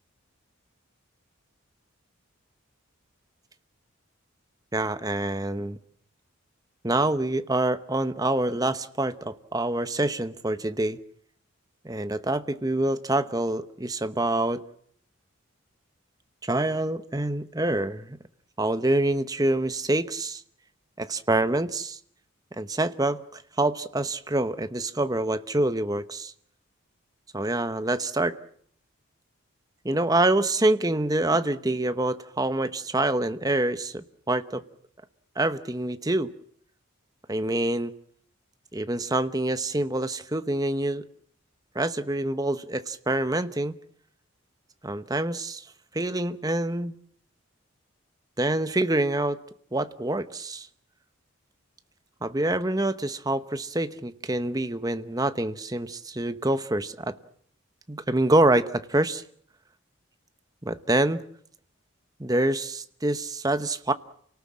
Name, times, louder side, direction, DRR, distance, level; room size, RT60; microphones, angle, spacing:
voice 1, 4.7-5.8 6.8-11.0 11.8-14.6 16.4-18.2 18.6-20.4 21.0-22.0 22.6-26.3 27.3-28.4 29.8-34.6 35.4-36.3 37.3-37.9 38.7-41.0 41.7-43.7 44.8-45.7 45.9-46.9 48.4-49.4 49.7-50.7 52.2-57.1 57.9-59.2 60.6-61.2 62.2-63.9, right 2 dB, 15° right, 11 dB, 0.9 m, -26 dB
28.5 x 18.5 x 7.5 m, 0.66 s
head